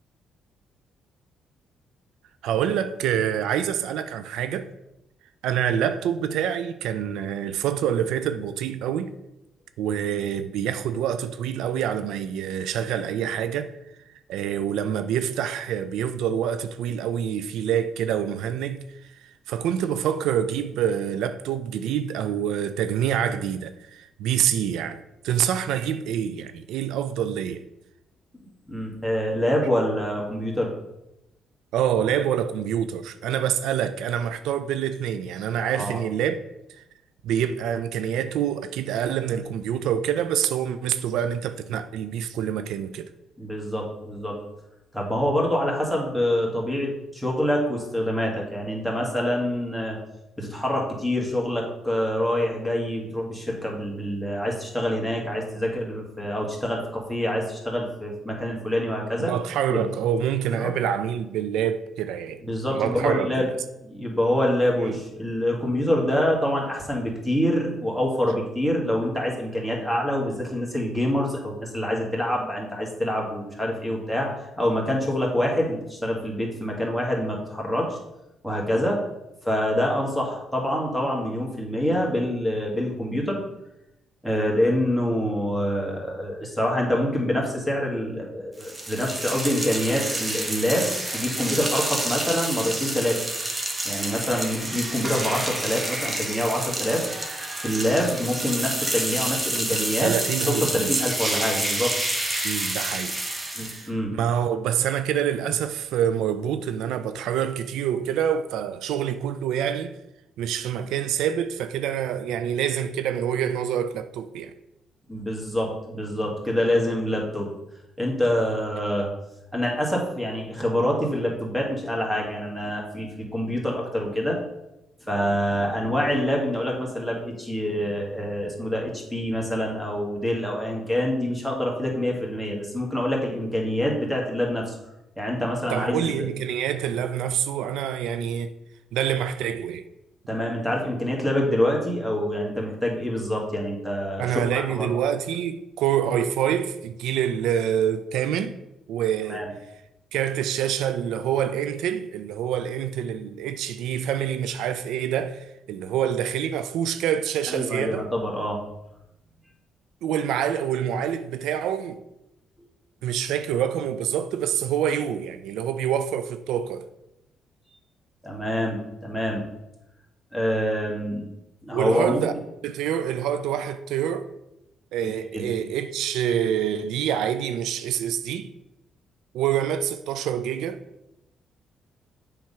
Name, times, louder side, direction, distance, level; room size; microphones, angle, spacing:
voice 1, 2.4-4.7 5.4-9.1 9.8-13.7 14.3-27.6 31.7-36.4 37.2-43.1 59.2-62.4 62.7-63.5 64.8-65.0 100.0-100.9 102.4-110.0 110.4-114.5 135.7-138.5 138.9-139.8 144.2-148.6 148.9-149.4 150.1-158.1 160.0-162.0 163.0-166.9 171.7-172.3 172.6-174.3 174.9-178.5 179.3-180.8, right 9 dB, 85° right, 0.3 m, -26 dB
voice 2, 28.7-30.7 35.7-36.0 43.4-44.3 44.9-50.0 50.4-59.3 59.7-59.8 60.6-60.7 62.4-63.5 63.8-74.3 74.6-78.0 78.4-79.0 79.4-83.4 84.2-93.2 93.8-97.0 97.6-100.1 100.5-101.9 103.6-104.1 115.1-117.5 118.0-119.1 119.5-124.4 125.1-134.7 135.2-136.2 140.3-144.9 149.3-149.5 157.5-158.6 168.2-169.4 170.3-171.3 171.6-172.3 175.3-175.5, equal, 5° right, 2.1 m, -26 dB
sound 1, 88.6-103.9, right 1 dB, 20° right, 1.2 m, -29 dB
7.6 x 3.5 x 5.6 m
cardioid pair, 90°, 0 cm